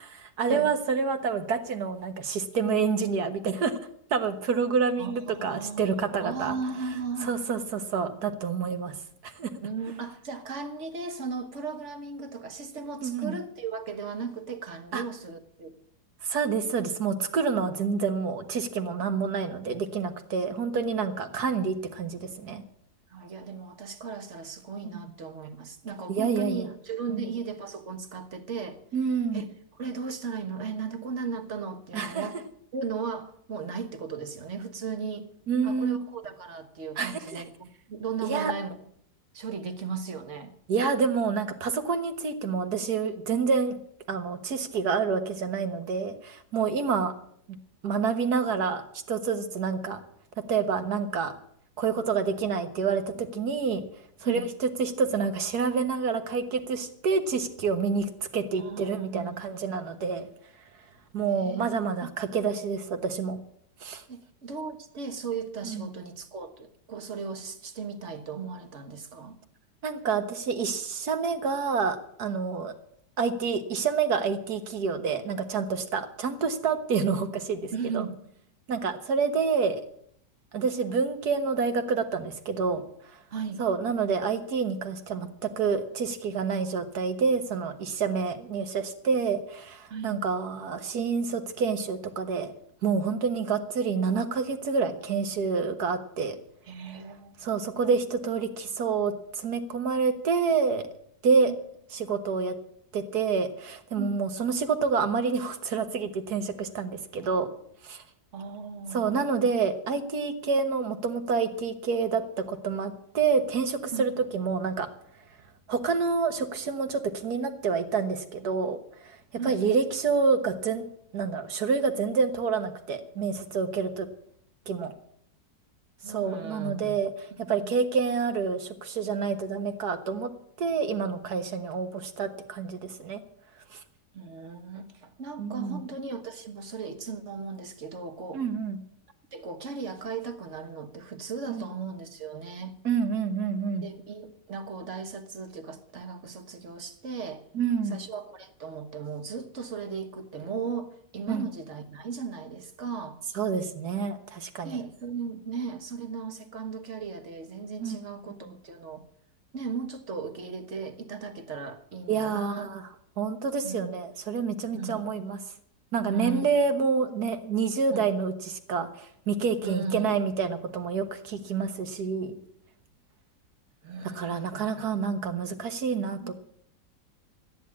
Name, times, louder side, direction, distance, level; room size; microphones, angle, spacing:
voice 1, 0.4-3.8 4.1-6.6 7.2-8.9 9.2-9.5 13.0-13.4 14.9-15.0 16.2-22.6 24.9-25.0 26.1-26.7 27.1-27.2 28.9-29.5 31.9-32.3 35.5-36.0 37.0-37.4 38.2-38.5 40.7-43.8 44.1-47.1 47.8-50.0 50.4-51.3 51.8-53.8 54.2-54.5 54.8-60.3 61.1-63.4 63.8-64.0 65.6-65.9 69.8-72.7 73.2-78.1 78.7-79.8 80.5-82.8 83.6-92.5 92.8-96.4 97.4-100.9 101.2-101.5 101.9-102.5 102.9-107.5 107.8-108.0 108.9-114.9 115.7-118.8 119.0-119.2 119.4-120.9 121.1-124.1 124.7-124.9 126.1-130.3 130.6-133.2 133.7-133.8 135.4-135.9 138.3-138.8 141.5-141.6 142.9-143.8 147.5-148.0 151.3-151.5 153.4-154.8 157.8-158.0 162.1-162.8 163.2-165.4 165.9-172.4 174.2-176.3, right 5 dB, 60° right, 1.8 m, -28 dB
voice 2, 5.0-7.3 9.6-15.8 23.1-28.8 29.3-29.5 29.8-32.4 32.7-35.3 35.6-38.7 39.3-40.5 54.2-54.5 58.6-59.4 61.3-61.6 62.0-62.1 64.1-69.4 77.7-78.2 83.3-83.7 89.9-90.2 96.7-97.4 101.4-101.6 104.0-104.2 108.3-109.2 113.9-114.2 119.4-119.7 126.0-126.9 127.5-127.7 134.1-138.4 139.3-142.8 143.8-147.4 147.8-153.2 154.6-159.0 159.5-162.7 163.6-163.8 164.7-165.0 166.1-166.4 167.9-168.1 169.6-170.2 173.8-174.8 176.0-176.3, right 5 dB, 45° right, 1.5 m, -36 dB
13.5 x 10.0 x 8.4 m
omnidirectional pair, 1.9 m